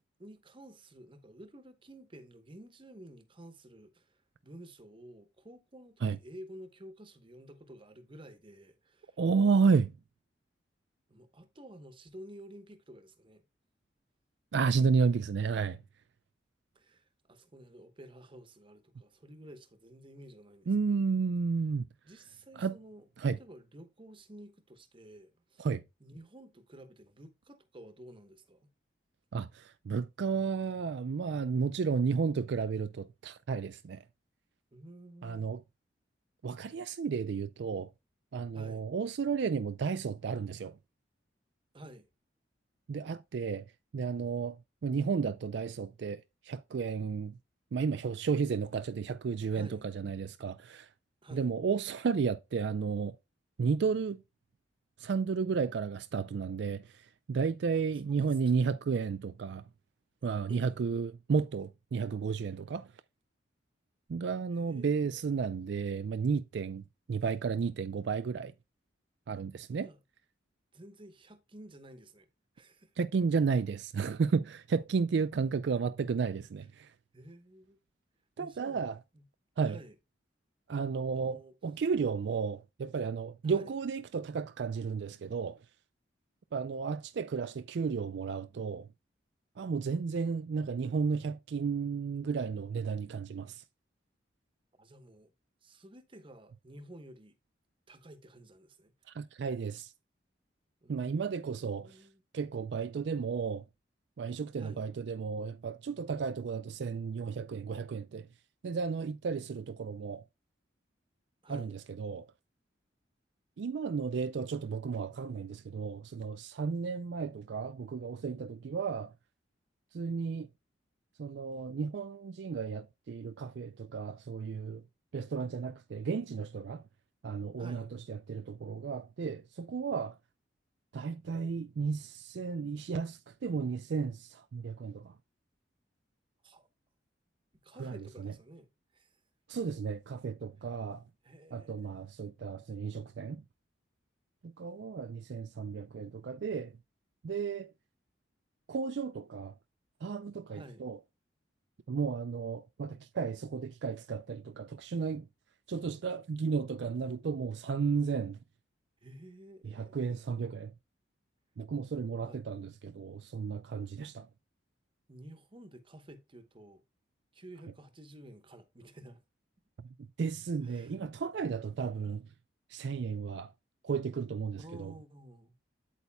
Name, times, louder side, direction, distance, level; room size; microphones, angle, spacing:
voice 1, 0.2-9.2 11.1-13.4 16.7-21.0 22.0-25.7 26.0-28.7 34.7-35.5 38.5-38.9 41.7-42.1 49.5-49.9 51.2-51.5 57.7-57.8 58.1-58.7 60.2-60.8 64.5-65.6 69.8-70.0 70.7-72.3 72.5-72.9 74.0-74.1 77.1-77.8 78.4-78.9 79.1-79.2 79.6-80.0 81.1-81.6 83.4-83.7 94.8-95.3 95.6-97.3 97.9-98.9 100.8-102.2 104.5-104.9 111.4-111.8 127.6-127.9 136.4-136.7 137.6-139.2 140.6-140.8 141.2-142.1 150.5-150.8 159.0-160.3 162.2-162.4 165.1-166.8 167.3-169.2 170.6-170.9 174.6-175.5, right 1 dB, 30° right, 0.9 m, -52 dB
voice 2, 9.2-9.9 14.5-15.8 20.7-21.8 22.6-22.8 23.2-23.4 25.6-25.8 29.3-34.0 35.2-35.6 36.4-37.9 38.3-40.7 42.9-43.7 43.9-44.6 44.8-47.4 47.7-50.9 51.3-53.1 53.6-54.2 55.0-56.8 57.3-59.6 60.2-62.9 64.1-66.8 67.1-68.5 69.3-69.9 73.0-76.9 78.4-79.0 79.6-79.8 80.7-85.6 86.5-88.9 89.6-93.6 99.1-99.9 100.9-102.0 102.3-103.6 104.2-108.3 108.6-110.2 111.5-111.7 112.0-112.3 113.6-119.1 119.9-120.5 121.2-124.8 125.1-126.8 127.2-130.1 130.9-135.1 137.8-138.3 139.5-141.0 141.5-143.4 144.6-146.7 147.2-147.7 148.7-149.5 150.0-151.0 151.9-155.2 155.7-158.4 159.6-160.7 161.6-164.3 170.2-172.3 172.7-173.5 173.8-174.9, right 5 dB, 65° right, 0.4 m, -33 dB
8.4 x 8.1 x 2.2 m
head